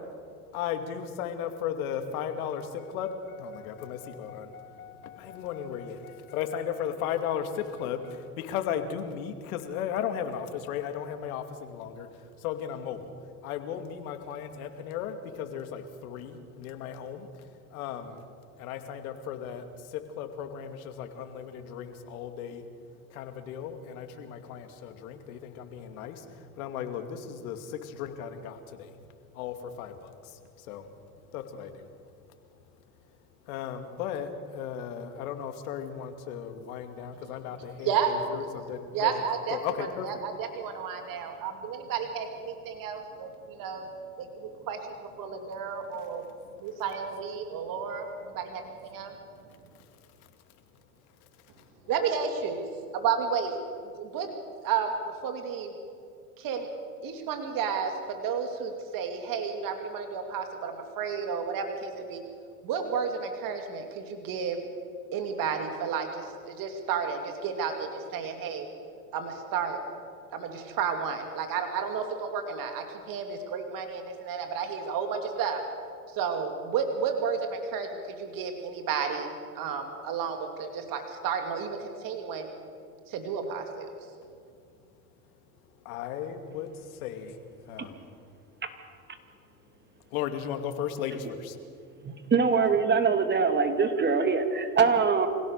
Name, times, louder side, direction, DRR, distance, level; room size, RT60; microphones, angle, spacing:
voice 1, 0.5-12.1 12.4-13.1 13.4-17.3 17.7-18.2 18.6-22.7 23.1-28.9 29.3-30.9 31.3-31.9 33.5-39.2 39.5-40.1 85.8-87.4 87.7-88.0 90.1-91.6, left 8 dB, 70° left, 7 dB, 2.5 m, -36 dB
voice 2, 37.8-38.2 38.9-39.6 40.0-43.9 44.2-44.8 45.2-46.3 46.6-48.1 48.3-49.1 51.9-52.6 52.9-53.6 53.8-54.3 54.6-55.0 55.2-55.7 56.4-56.7 57.0-62.2 62.6-64.6 65.1-68.7 69.1-69.8 70.3-75.6 76.1-82.5 83.1-84.0, right 6 dB, 50° right, 5 dB, 2.8 m, -32 dB
voice 3, 92.0-95.3, right 5 dB, 25° right, 7 dB, 2.4 m, -23 dB
26.0 x 17.0 x 6.7 m, 2.2 s
hypercardioid pair, 100°, 44 cm